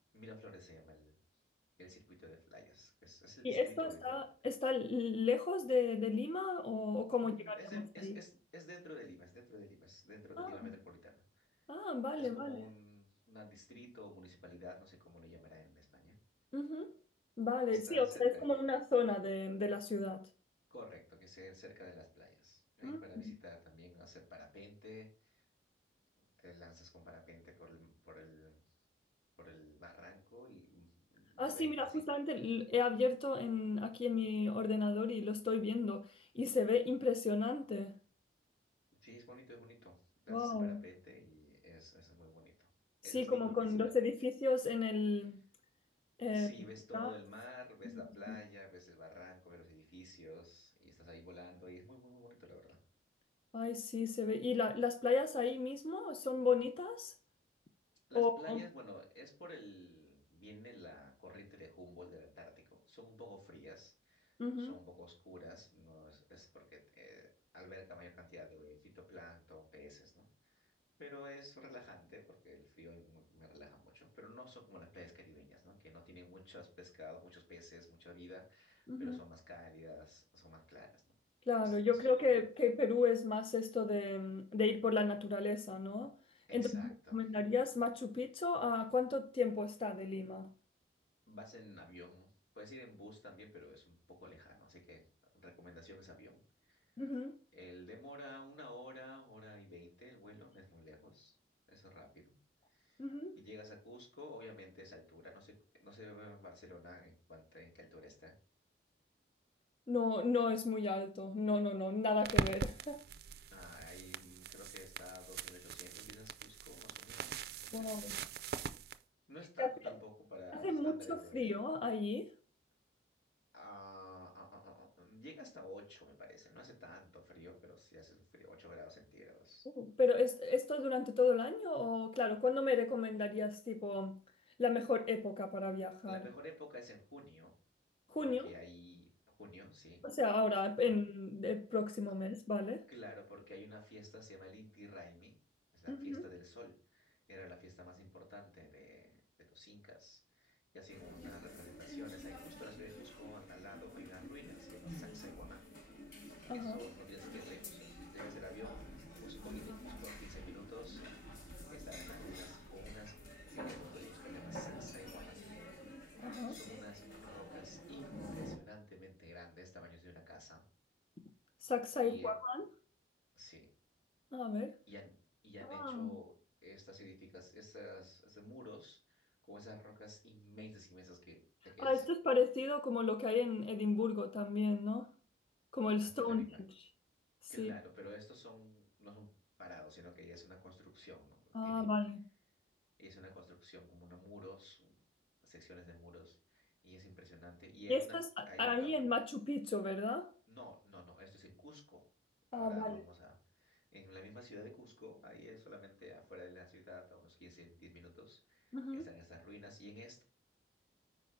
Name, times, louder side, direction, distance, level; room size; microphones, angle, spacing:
voice 1, 0.1-1.1 1.8-4.2 7.1-11.0 11.4-11.5 12.2-16.2 17.7-18.5 20.7-25.3 26.4-28.6 29.4-32.0 39.0-40.0 40.2-42.7 43.0-43.9 46.3-52.8 58.1-66.6 67.0-67.2 67.5-70.7 71.0-81.0 81.6-82.0 82.3-82.4 86.5-87.2 91.3-95.0 95.3-96.4 96.7-97.1 97.5-101.4 101.7-102.3 102.7-103.0 103.3-105.5 105.8-108.3 113.5-117.4 117.7-118.3 119.3-121.5 123.5-129.7 136.1-137.5 138.2-140.0 140.8-141.0 142.9-145.4 145.7-155.7 156.5-163.1 163.5-165.4 166.5-170.6 172.0-172.3 173.4-173.7 174.9-175.1 175.4-176.3 176.6-182.0 186.0-186.6 187.5-189.3 189.6-192.0 193.0-194.9 195.4-198.2 198.5-199.2 200.5-202.0 202.5-210.2, left 1 dB, 90° left, 2.6 m, -54 dB
voice 2, 3.4-8.2 10.4-10.8 11.7-12.6 16.5-16.9 17.4-20.2 22.8-23.3 31.4-37.9 40.3-40.8 43.0-45.4 46.2-46.5 46.9-47.1 47.9-48.0 48.3-48.4 53.5-57.1 58.1-58.6 64.4-64.7 78.9-79.2 81.5-86.1 86.5-86.8 87.1-90.5 97.0-97.3 103.0-103.4 109.9-113.0 117.7-118.1 119.6-119.7 120.5-122.3 129.8-134.2 134.6-136.2 138.1-138.5 140.0-142.8 145.9-146.2 156.5-156.8 166.2-166.6 171.6-172.7 174.3-174.7 175.7-176.2 181.8-185.1 185.7-186.4 187.4-187.7 191.5-192.2 197.9-200.3 202.5-203.0 208.7-209.1, left 4 dB, 30° left, 0.5 m, -35 dB
sound 1, 112.2-119.0, right 5 dB, 60° right, 0.4 m, -42 dB
sound 2, 150.9-168.6, left 1 dB, 50° left, 1.2 m, -50 dB
5.7 x 5.0 x 3.6 m
head